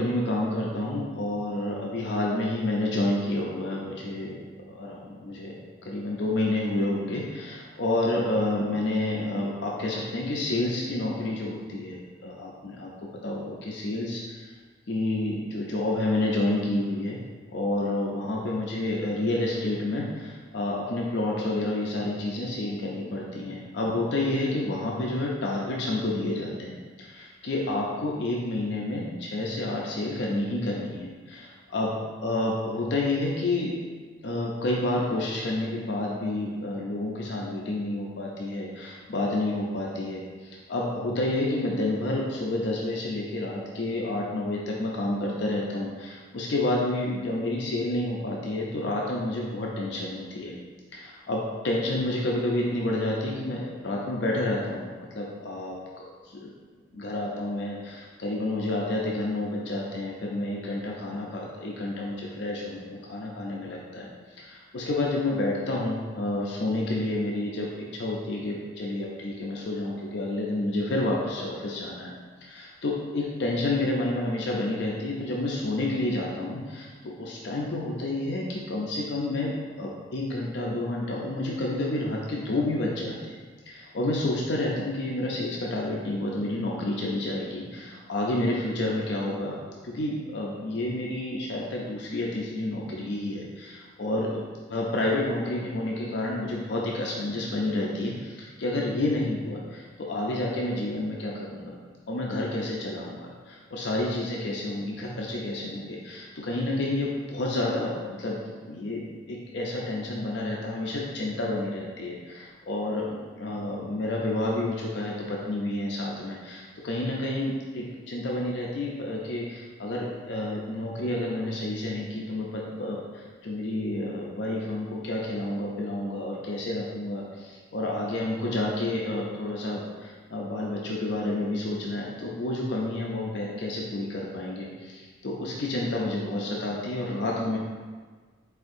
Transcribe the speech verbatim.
में काम करता हूँ और अभी हाल में ही मैंने जॉइन किया हुआ है। मुझे अराउंड मुझे करीबन दो महीने हुए होंगे और अ, मैंने अ, आप कह सकते हैं कि सेल्स की नौकरी जो होती है अ, आपने आपको पता होगा कि सेल्स की जो जॉब है मैंने जॉइन की हुई है और वहाँ पे मुझे अ, रियल एस्टेट में अ, अपने प्लॉट्स वग़ैरह ये सारी चीज़ें सेल करनी पड़ती हैं। अब होता ये है कि वहाँ पे जो है टारगेट्स हमको दिए जाते हैं। कि आपको एक महीने में छह से आठ सेल करनी ही करनी है। अब अ, होता ये है कि अ, कई बार कोशिश करने के बाद भी अ, लोगों के साथ मीटिंग नहीं हो पाती है, बात नहीं हो पाती है। अब होता ये है कि मैं दिन भर सुबह दस बजे से लेके रात के आठ नौ बजे तक मैं काम करता रहता हूँ। उसके बाद भी जब मेरी सेल नहीं हो पाती है, तो रात में मुझे बहुत टेंशन होती है। अब टेंशन मुझे कभी-कभी इतनी बढ़ जाती है कि मैं रात में बैठा रहता हूँ। मतलब अ, क स घर आता हूँ मैं, करीबन मुझे आते-आते घर नौ बज जाते हैं। फिर मैं एक घंटा खाना खा एक घंटा मुझे फ्रेश होने में, खाना खाने में लगता है। उसके बाद जब मैं बैठता हूँ अ, सोने के लिए मेरी जब इच्छा होती है कि चलिए अब ठीक है मैं सो जाऊँ क्योंकि अगले दिन मुझे फिर वापस से ऑफ़िस जाना है। तो एक टेंशन मेरे मन में हमेशा बनी रहती है, तो जब मैं सोने के लिए जाता हूँ, तो उस टाइम पे होता ये है कि कम से कम मैं अब एक घंटा, दो घंटा और मुझे कभी-कभी रात के दो भी बज जाते हैं। और मैं सोचता रहता हूँ कि ये मेरा सेल्स का टारगेट नहीं हुआ तो मेरी नौकरी चली जाएगी, आगे मेरे फ्यूचर में क्या होगा? क्योंकि अब ये मेरी शायद तक दूसरी या तीसरी नौकरी ही है और अ, प्राइवेट नौकरी के होने के कारण मुझे बहुत एक असमंजस बनी रहती है कि अगर ये नहीं हुआ, तो आगे जाके मैं जीवन में क्या करूँगा? और मैं घर कैसे चलाऊँगा? और सारी चीज़ें कैसे होंगी? खर्चे कैसे होंगे? तो कहीं न कहीं ये बहुत ज़्यादा मतलब ये एक ऐसा टेंशन बना रहता है, हमेशा चिंता बनी रहती है। और अ, मेरा विवाह भी हो चुका है, तो पत्नी भी है साथ में। तो कहीं न कहीं एक चिंता बनी रहती है प कि अगर अ, नौकरी अगर मैंने सही से नहीं की, तो मैं पत ब जो मेरी अ, वाइफ़ है, उनको क्या खिलाऊँगा-पिलाऊँगा और कैसे रखूँगा? और आगे हमको जाके अ, थोड़ा-सा अ, बाल-बच्चों के बारे में भी सोचना है, तो वो जो कमी है, वो हम कै कैसे पूरी कर पाएँगे? तो उसकी चिंता मुझे बहुत सताती है और रात में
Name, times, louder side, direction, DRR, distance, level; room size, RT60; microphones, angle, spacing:
voice 1, 0.0-4.4 4.7-5.5 5.8-14.5 14.9-17.2 17.5-32.0 32.2-33.8 34.2-50.5 50.9-56.0 56.4-56.5 56.9-64.1 64.4-72.1 72.4-76.9 77.2-83.4 83.7-89.6 89.8-94.4 94.7-101.8 102.1-108.3 108.7-137.6, left 2 dB, 60° left, -3 dB, 0.5 m, -29 dB
4.3 x 4.3 x 2.6 m, 1.5 s
head